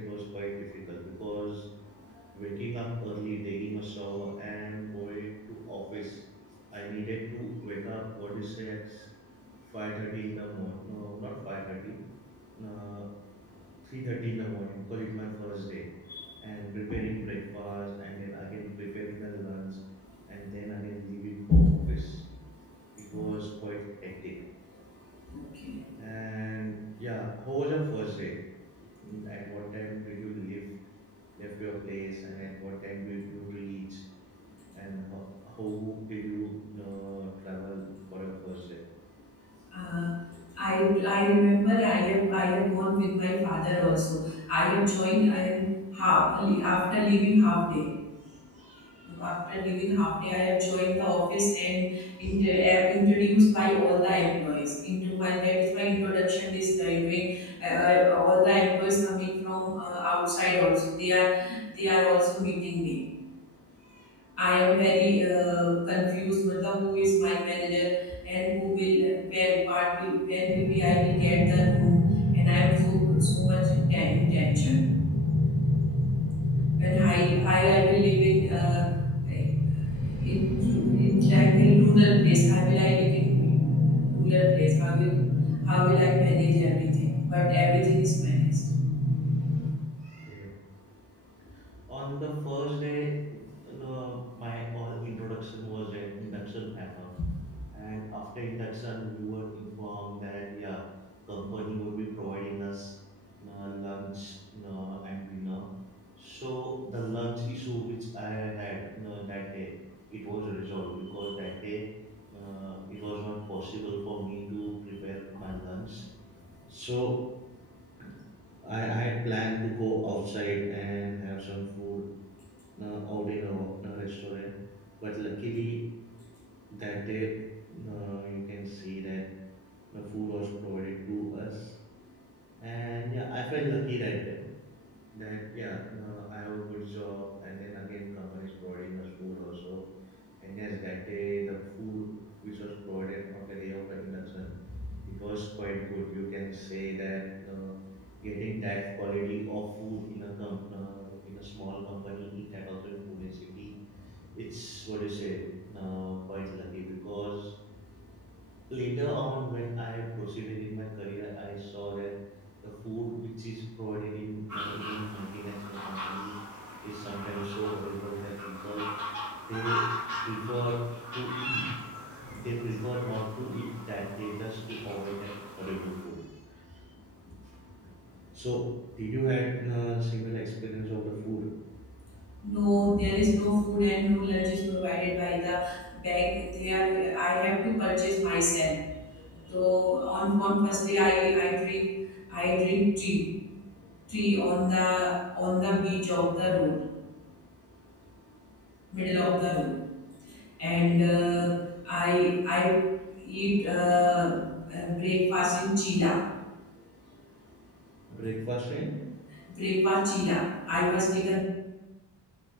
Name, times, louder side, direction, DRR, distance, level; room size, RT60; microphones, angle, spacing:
voice 1, 0.0-1.7 2.3-6.2 6.7-9.1 9.6-12.0 12.6-13.1 13.8-15.9 16.4-19.8 20.3-21.6 21.9-22.2 23.0-24.4 26.0-28.4 29.0-30.7 31.4-34.0 34.7-38.8 48.3-49.4 52.2-52.3 63.8-64.1 76.8-77.2 90.0-90.5 91.5-97.1 97.7-100.8 101.3-103.0 103.4-105.7 106.2-109.7 110.1-111.9 112.3-116.1 116.7-117.2 118.0-118.1 118.6-122.1 122.7-124.5 125.0-125.8 126.7-127.4 127.7-129.3 129.9-131.8 132.6-134.4 135.1-139.8 140.4-142.1 142.4-144.5 145.1-147.7 148.2-153.7 154.3-157.5 158.7-162.2 162.6-166.4 166.8-168.9 169.5-169.9 170.2-170.8 171.1-171.7 172.3-176.9 177.4-177.6 177.8-177.9 178.3-178.7 179.0-181.5 208.1-209.0, right 1 dB, 15° right, -6 dB, 0.7 m, -36 dB
voice 2, 25.3-25.8 39.7-40.1 40.6-47.9 49.1-63.1 64.4-68.0 68.2-72.0 72.3-74.8 76.8-78.9 79.3-79.5 80.2-85.2 85.7-88.6 97.2-97.3 111.2-111.3 172.2-172.3 182.4-188.8 189.5-191.9 192.3-193.2 194.1-196.8 198.9-199.7 200.6-201.6 201.8-202.8 203.3-206.2 209.6-211.4, left 2 dB, 35° left, -5 dB, 0.6 m, -26 dB
sound 1, 70.5-89.7, left 1 dB, 85° left, 0.8 m, -25 dB
sound 2, 164.5-176.0, left 1 dB, 45° right, 1.0 m, -39 dB
2.8 x 2.2 x 3.0 m, 1.0 s
wide cardioid pair, 130°, 42 cm